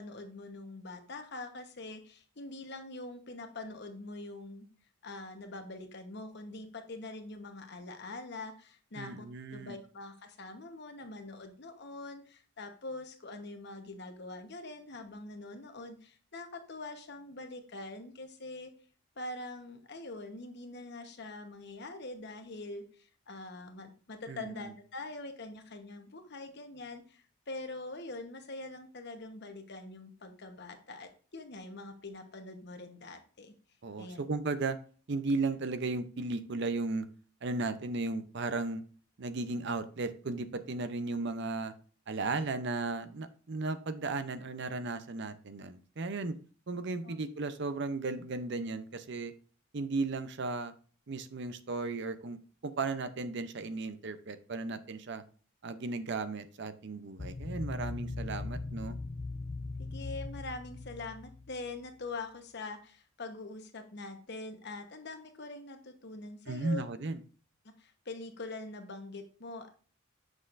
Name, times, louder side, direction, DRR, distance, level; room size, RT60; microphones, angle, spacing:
voice 1, 0.0-4.7 5.0-18.7 19.2-33.5 34.0-34.2 47.0-47.2 59.8-66.8 67.8-69.7, left 2 dB, 55° left, 6 dB, 1.1 m, -44 dB
voice 2, 9.0-9.8 24.3-24.7 33.8-34.8 35.1-37.1 37.4-38.8 39.2-41.7 42.1-46.3 46.7-49.3 49.7-50.7 51.1-52.4 52.6-55.2 55.6-59.0 66.5-67.2, right 3 dB, 55° right, 12 dB, 0.6 m, -35 dB
sound 1, 57.2-61.9, left 3 dB, 35° left, 0.4 m, -40 dB
7.3 x 6.3 x 2.5 m, 0.41 s
head